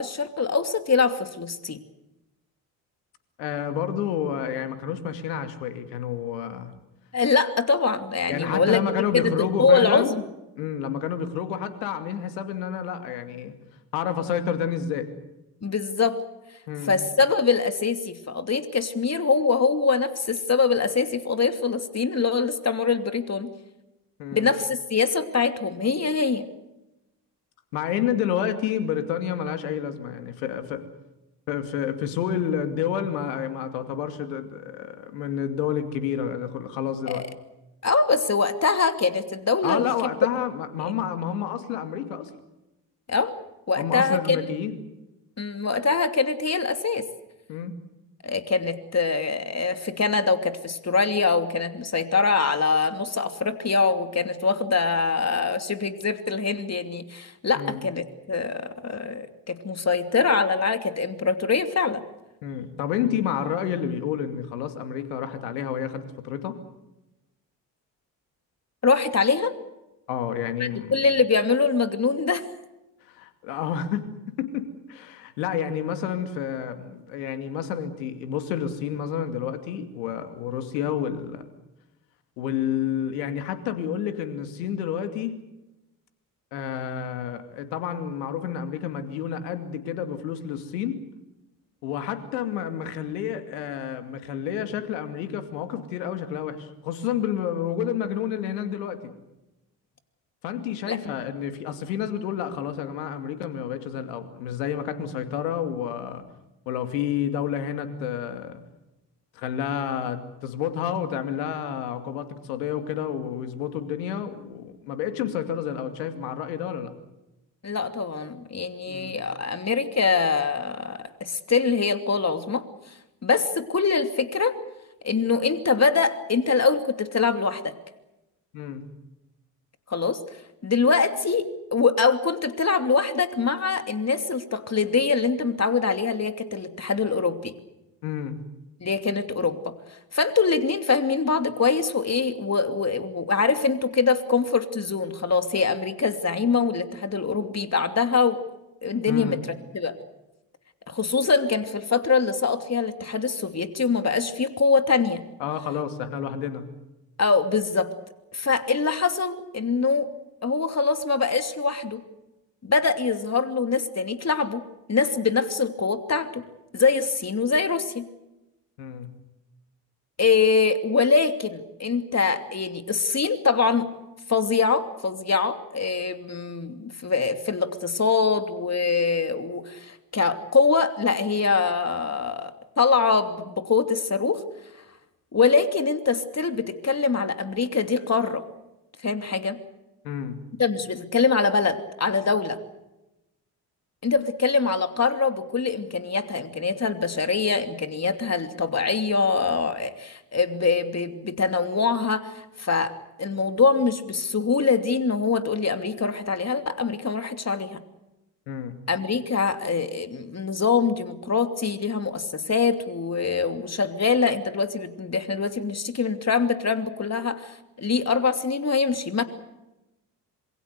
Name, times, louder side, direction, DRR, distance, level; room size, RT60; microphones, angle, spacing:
voice 1, 0.0-1.8 7.1-8.8 9.1-10.2 15.6-16.2 16.8-23.5 24.3-26.5 37.1-37.2 37.8-39.9 40.8-40.9 43.1-43.3 43.7-44.4 45.4-47.0 48.2-62.0 68.8-69.5 70.6-72.5 100.9-101.0 117.6-122.6 123.2-124.5 125.0-127.7 129.9-130.2 130.6-137.5 138.8-139.7 140.1-148.4 148.8-149.4 149.7-149.9 150.9-155.2 157.2-157.9 158.3-160.1 160.4-162.0 162.6-164.6 164.9-166.4 166.7-168.1 170.2-173.9 174.3-182.5 182.8-184.4 185.3-188.4 189.0-189.6 190.6-192.6 194.0-202.9 203.2-207.8 208.9-217.5 217.8-219.2, left 5 dB, 30° left, 9 dB, 2.8 m, -23 dB
voice 2, 3.4-6.7 8.3-10.1 10.6-13.5 13.9-15.1 16.7-17.0 24.2-24.5 27.7-30.8 31.5-37.2 39.6-42.3 43.8-44.7 47.5-47.7 57.6-57.9 62.4-66.6 70.1-71.0 73.1-74.0 74.4-81.4 82.4-85.4 86.5-91.0 91.8-99.1 100.4-106.2 106.7-108.6 109.4-116.9 118.9-119.2 128.5-128.9 138.0-138.4 149.1-149.4 155.4-156.7 168.8-169.1 190.0-190.4 208.5-208.8, left 9 dB, 75° left, 9 dB, 2.6 m, -29 dB
26.5 x 23.5 x 6.8 m, 0.95 s
hypercardioid pair, 50°, 50 cm